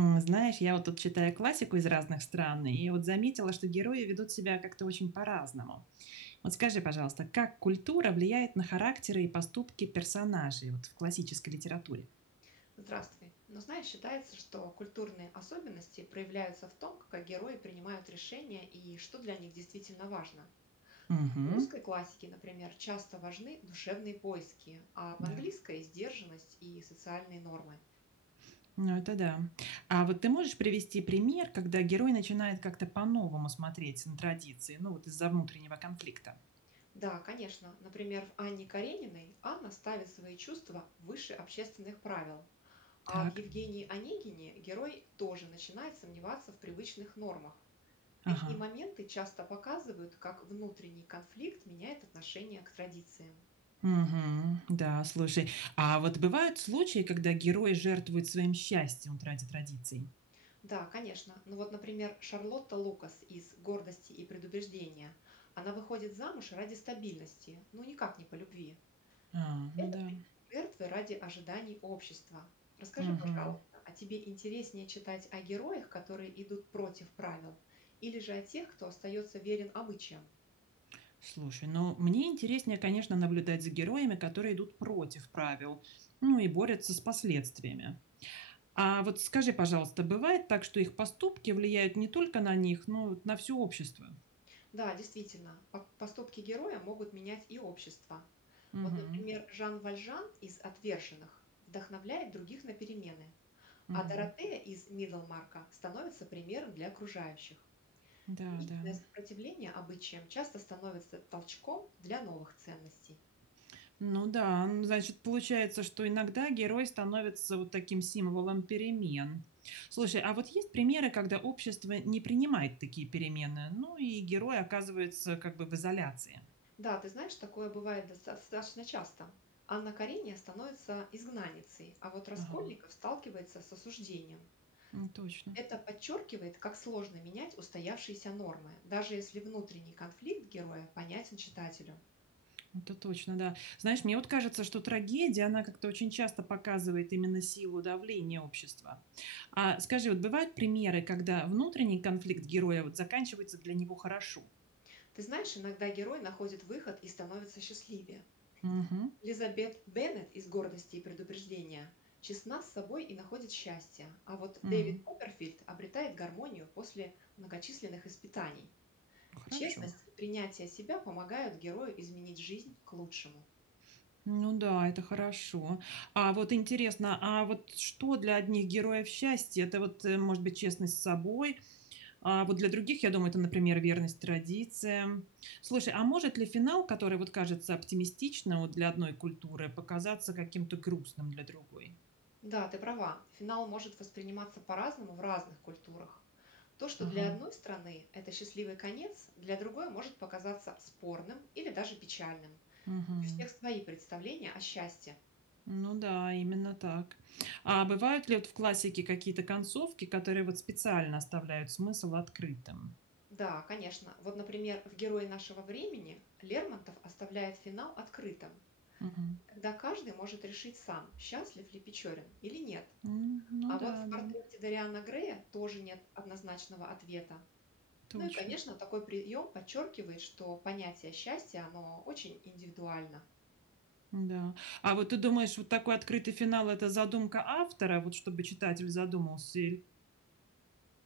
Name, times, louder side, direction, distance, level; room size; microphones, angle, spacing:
voice 1, 0.0-12.0 21.1-21.7 25.2-25.5 28.4-36.3 43.1-43.3 48.3-48.6 53.8-60.1 69.3-70.2 73.0-73.5 80.9-87.9 88.2-94.2 98.7-99.3 103.9-104.3 108.3-109.0 113.7-126.4 132.4-132.7 134.9-135.6 142.7-154.5 158.6-159.1 164.6-165.0 169.3-169.9 174.3-181.5 181.9-191.9 197.0-197.4 202.9-203.4 205.7-207.0 207.3-212.9 219.0-219.4 223.0-224.3 228.1-228.4 234.1-239.8, right 6 dB, 90° right, 0.4 m, -34 dB
voice 2, 12.4-20.5 20.9-21.1 21.4-27.8 36.9-47.6 48.5-53.4 60.3-68.8 69.8-69.9 70.5-72.5 72.8-73.6 74.0-80.3 94.5-95.6 96.0-98.2 98.5-98.7 98.9-101.4 101.7-103.3 103.6-107.6 108.1-111.0 111.3-113.2 126.8-129.3 129.7-134.5 134.8-135.0 135.5-142.0 154.9-158.2 159.2-161.9 162.2-167.1 167.4-168.7 169.1-169.9 170.2-173.4 192.4-202.9 203.2-205.2 213.3-218.6 218.9-219.1 219.5-222.8 223.7-227.4 228.2-233.2, left 2 dB, 40° left, 0.9 m, -44 dB
4.2 x 4.2 x 2.8 m
head